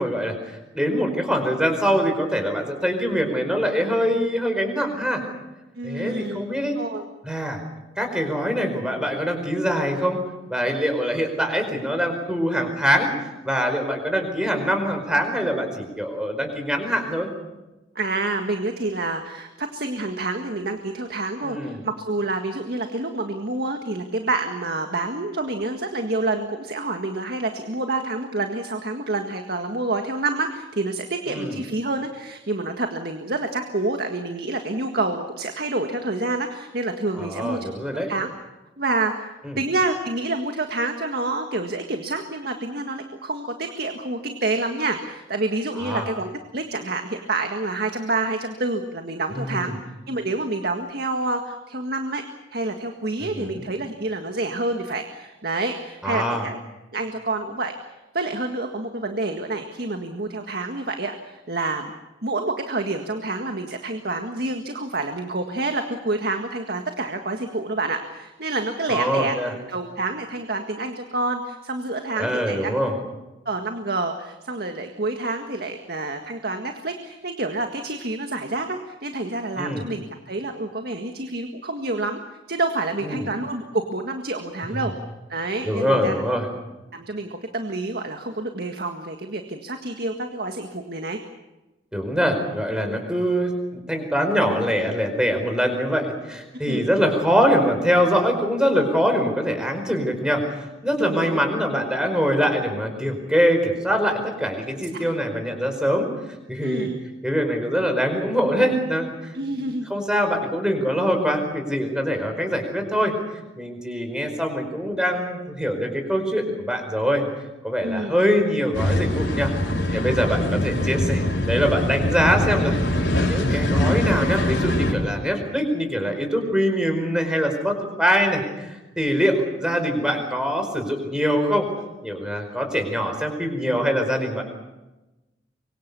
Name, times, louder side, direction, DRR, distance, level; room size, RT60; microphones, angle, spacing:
voice 1, 0.0-5.2 5.8-6.7 7.2-7.6 8.0-10.2 10.5-17.3 21.4-21.8 31.3-31.6 37.1-38.1 39.4-39.6 45.8-46.1 49.3-49.7 53.3-53.6 56.0-56.4 68.9-69.5 72.1-72.9 79.6-79.8 83.0-83.3 84.6-84.8 85.6-86.5 91.9-106.1 106.5-106.9 107.2-113.1 113.6-117.2 117.6-119.5 119.9-131.7 132.0-134.4, equal, 5° right, 5 dB, 4.9 m, -23 dB
voice 2, 5.8-6.4 6.8-7.1 18.0-37.7 38.1-38.3 38.8-39.3 39.6-49.8 50.1-52.2 52.5-56.5 56.9-57.7 58.1-61.9 62.2-69.4 69.7-72.7 73.5-82.2 82.5-84.9 85.3-86.1 86.9-91.2 96.7-96.9 101.0-101.4 104.9-105.1 106.6-107.0 109.3-109.9 117.8-118.2, right 2 dB, 55° right, 5 dB, 1.8 m, -28 dB
sound 1, 118.7-124.9, left 1 dB, 70° left, 4.0 m, -23 dB
25.0 x 24.0 x 7.0 m, 1.0 s
head